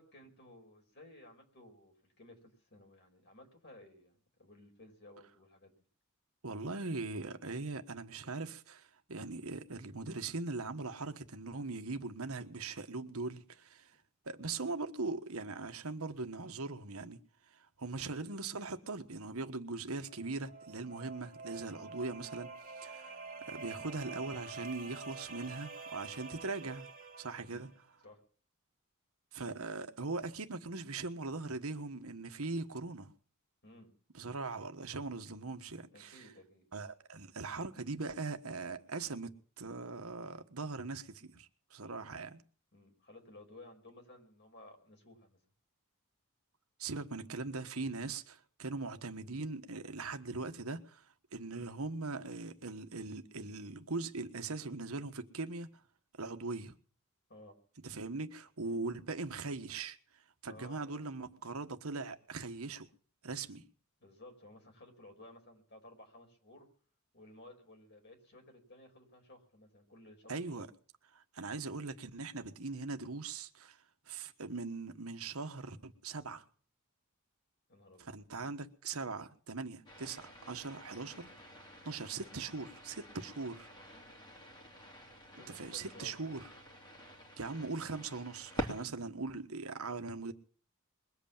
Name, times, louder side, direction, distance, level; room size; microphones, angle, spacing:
voice 1, 0.0-5.7 27.5-27.7 28.0-28.2 33.6-34.0 35.9-36.7 42.7-45.4 57.3-57.6 58.6-58.8 60.5-61.1 64.0-66.7 67.1-70.7 77.7-78.1 84.0-84.2 85.3-86.4, left 1 dB, 50° left, 5.3 m, -56 dB
voice 2, 6.4-13.9 14.2-17.2 17.5-22.5 22.8-23.1 23.5-26.9 27.2-27.7 29.3-33.1 34.1-36.3 36.7-42.4 46.8-51.0 51.3-55.8 56.2-56.7 57.8-60.0 60.4-62.9 63.2-63.6 70.3-70.7 71.1-73.8 74.1-76.4 78.0-83.7 85.5-86.4 87.4-90.3, right 3 dB, 75° right, 1.4 m, -40 dB
sound 1, 20.0-27.8, right 4 dB, 40° right, 1.6 m, -48 dB
sound 2, 79.9-88.8, equal, 20° left, 2.9 m, -47 dB
22.0 x 8.3 x 7.2 m
head